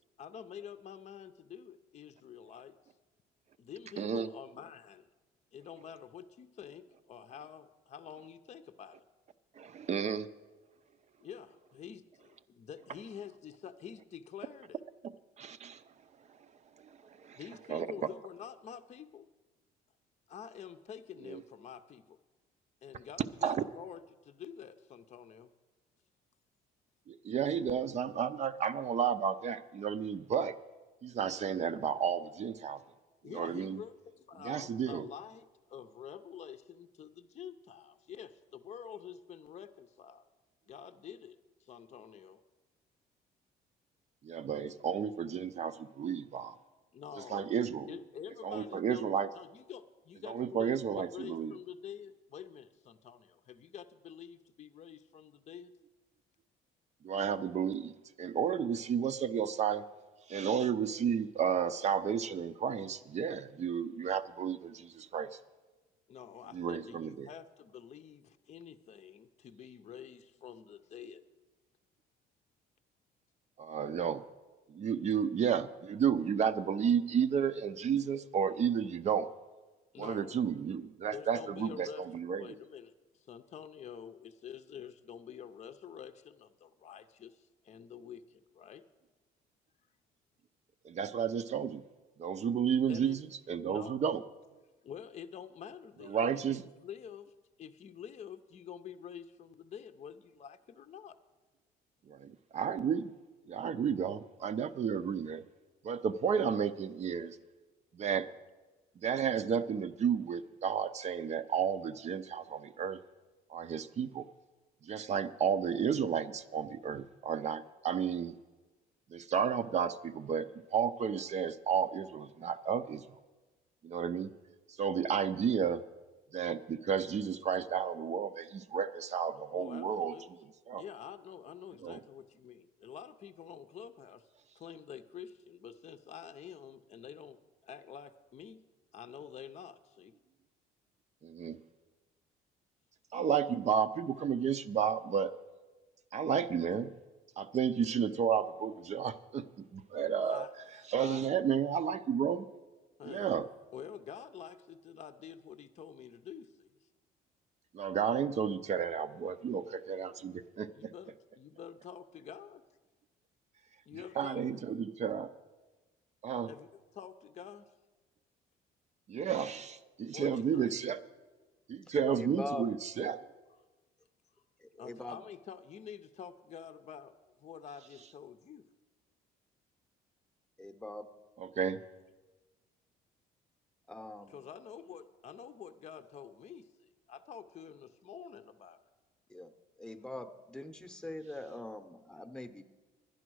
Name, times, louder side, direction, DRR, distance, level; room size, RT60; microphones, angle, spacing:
voice 1, 0.2-2.7 3.6-5.1 5.5-9.0 11.2-14.8 17.4-19.3 20.3-22.2 22.8-25.5 33.2-40.2 40.7-42.4 46.9-47.6 47.9-49.1 49.3-55.7 66.1-71.2 79.9-80.4 81.1-82.1 82.4-88.8 92.9-93.2 93.7-94.0 94.8-97.3 97.6-101.2 129.5-130.3 130.8-134.3 134.5-138.6 138.9-140.1 150.2-151.3 153.0-153.3 153.7-156.7 160.7-162.6 163.9-164.6 166.5-167.7 170.1-170.7 174.8-177.1 177.4-178.6 184.3-188.8, left 8 dB, 40° left, 8 dB, 0.6 m, -48 dB
voice 2, 4.0-4.3 9.6-10.3 15.4-15.8 17.2-17.4 17.7-17.9 21.3-21.4 23.4-23.6 27.1-30.5 31.0-32.8 33.3-33.8 34.4-35.1 44.2-46.6 47.3-47.9 48.4-49.3 50.3-51.5 57.0-59.8 60.3-65.4 66.5-67.3 73.6-74.2 74.7-79.3 80.0-82.6 90.8-91.8 92.2-94.2 96.0-96.6 102.1-103.1 103.5-105.4 105.8-107.4 107.9-108.3 109.0-113.0 113.5-114.3 114.8-118.3 119.1-123.0 123.8-124.3 124.8-125.8 126.3-130.1 130.7-130.8 131.8-132.0 141.2-141.6 143.1-145.3 146.1-146.9 147.4-150.5 150.9-152.5 153.0-153.4 157.7-160.9 164.2-165.3 166.2-166.5 169.1-171.0 171.7-173.2 181.4-181.8, right 7 dB, 40° right, 12 dB, 0.5 m, -32 dB
voice 3, 172.2-172.7 174.6-175.2 180.6-181.1 183.9-184.3 189.3-189.5 189.8-192.6, left 1 dB, 5° left, 8 dB, 0.8 m, -42 dB
11.0 x 10.0 x 6.2 m, 1.2 s
cardioid pair, 110°, 17 cm